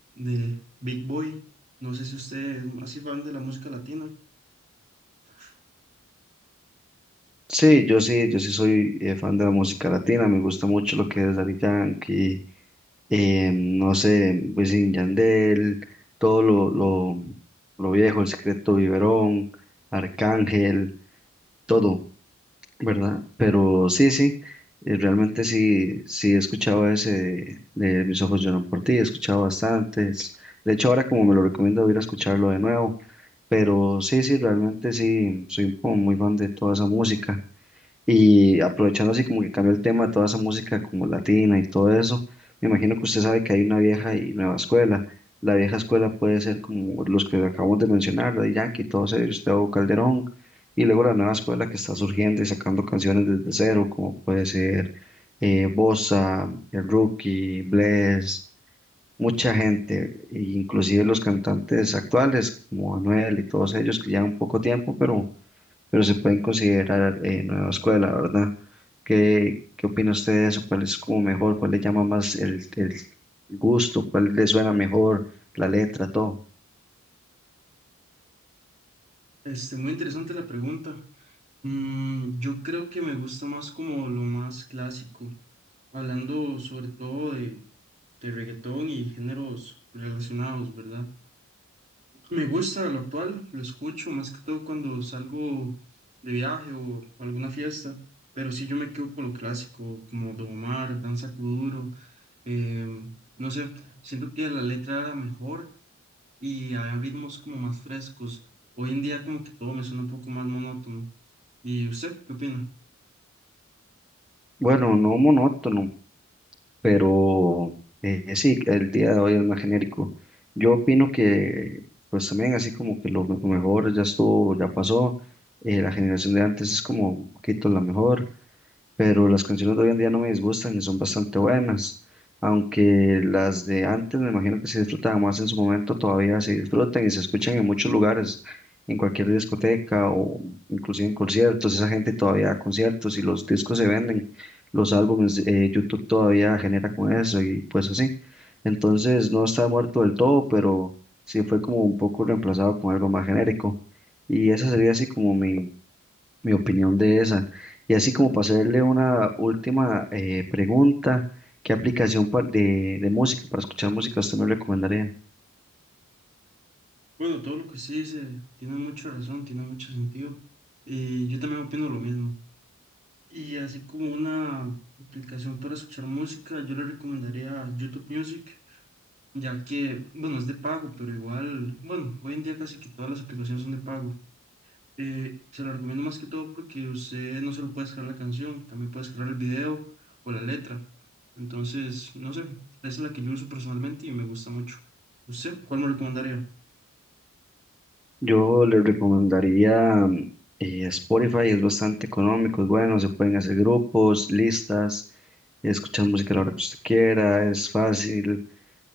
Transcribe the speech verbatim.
de Big Boy. No sé si usted es así fan de la música latina. Sí, yo sí, yo sí soy eh, fan de la música latina, me gusta mucho lo que es Daddy Yankee, eh, no sé, Wisin y Yandel, todo lo, lo, lo viejo, El Secreto Viverón, Arcángel, todo, ¿verdad? Pero sí, sí, eh, realmente sí, sí he escuchado ese de, de Mis ojos lloran por ti, he escuchado bastantes. De hecho, ahora como me lo recomiendo, voy a ir a escucharlo de nuevo. Pero sí, sí, realmente sí, soy como muy fan de toda esa música. Y aprovechando así como que cambió el tema de toda esa música como latina y todo eso, me imagino que usted sabe que hay una vieja y nueva escuela. La vieja escuela puede ser como los que acabamos de mencionar, de Yankee, todos ellos, Teo Calderón, y luego la nueva escuela que está surgiendo y sacando canciones desde cero, como puede ser eh, Bossa, El Rookie, Bless, mucha gente, e inclusive los cantantes actuales como Anuel y todos ellos que llevan poco tiempo, pero, pero se pueden considerar eh, nueva escuela, ¿verdad? ¿Qué, qué opina usted de eso? ¿Cuál es como mejor? ¿Cuál le llama más el, el gusto? ¿Cuál le suena mejor? La letra, todo. Este, muy interesante la pregunta. Mm, yo creo que me gusta más como lo más clásico, hablando sobre todo de, de reggaetón y géneros relacionados, ¿verdad? Me gusta lo actual, lo escucho más que todo cuando salgo de viaje o a alguna fiesta, pero sí yo me quedo con lo clásico, como Don Omar, Danza Kuduro, eh, no sé, siento que la letra era mejor y hay ritmos como más frescos. Hoy en día como que todo me suena un poco más monótono. ¿Y usted qué opina? Bueno, no monótono, pero eh, sí, el día de hoy es más genérico. Yo opino que, pues también así como que lo, lo mejor ya estuvo, ya pasó, eh, la generación de antes es como un poquito la mejor, pero las canciones de hoy en día no me disgustan y son bastante buenas, aunque las de antes me imagino que se disfrutaban más en su momento, todavía se disfrutan y se escuchan en muchos lugares, en cualquier discoteca o inclusive en conciertos, esa gente todavía da conciertos y los discos se venden, los álbumes, eh, YouTube todavía genera con eso y pues así. Entonces no está muerto del todo, pero sí fue como un poco reemplazado con algo más genérico. Y esa sería así como mi, mi opinión de esa. Y así como para hacerle una última eh, pregunta, ¿qué aplicación pa- de, de música, para escuchar música, usted me recomendaría? Bueno, todo lo que sí dice tiene mucha razón, tiene mucho sentido. Y yo también opino lo mismo. Y así como una aplicación para escuchar música, yo le recomendaría YouTube Music, ya que, bueno, es de pago, pero igual, bueno, hoy en día casi que todas las aplicaciones son de pago. Eh, se lo recomiendo más que todo porque usted no solo puede descargar la canción, también puede descargar el video o la letra. Entonces, no sé, esa es la que yo uso personalmente y me gusta mucho. ¿Usted cuál me recomendaría? Yo le recomendaría eh, Spotify, es bastante económico, es bueno, se pueden hacer grupos, listas, escuchar música a la hora que usted quiera, es fácil,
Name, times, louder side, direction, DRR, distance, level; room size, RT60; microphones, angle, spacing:
voice 1, 0.2-1.4 1.8-4.1 5.4-5.5 79.4-81.0 81.6-85.3 85.9-87.6 88.2-91.1 92.3-95.7 96.2-98.0 98.4-102.1 102.4-103.1 103.4-105.7 106.4-108.4 108.8-111.1 111.6-112.6 167.2-170.4 170.9-172.3 173.3-174.7 175.0-178.8 179.3-184.1 185.0-189.8 190.3-190.8 191.4-192.6 192.8-194.8 195.3-196.4, right 1 dB, 35° right, 2 dB, 3.5 m, -32 dB
voice 2, 7.5-12.4 13.1-15.7 16.2-17.3 17.8-19.4 19.9-20.9 21.7-22.0 22.8-24.6 24.8-32.9 33.5-37.4 38.1-42.2 42.6-45.0 45.4-50.2 50.8-54.8 55.4-58.4 59.2-65.2 65.9-68.5 69.1-69.5 70.0-73.0 73.5-75.2 75.5-76.3 114.6-115.9 116.8-117.7 118.0-120.1 120.6-121.8 122.1-125.1 125.6-128.2 129.0-131.9 132.4-138.6 138.9-150.9 151.3-153.7 154.3-155.7 156.4-161.2 161.6-165.1 198.2-200.2 200.6-205.0 205.6-208.4, left 1 dB, 5° right, 5 dB, 1.3 m, -22 dB
17.0 x 9.0 x 7.2 m, 0.40 s
head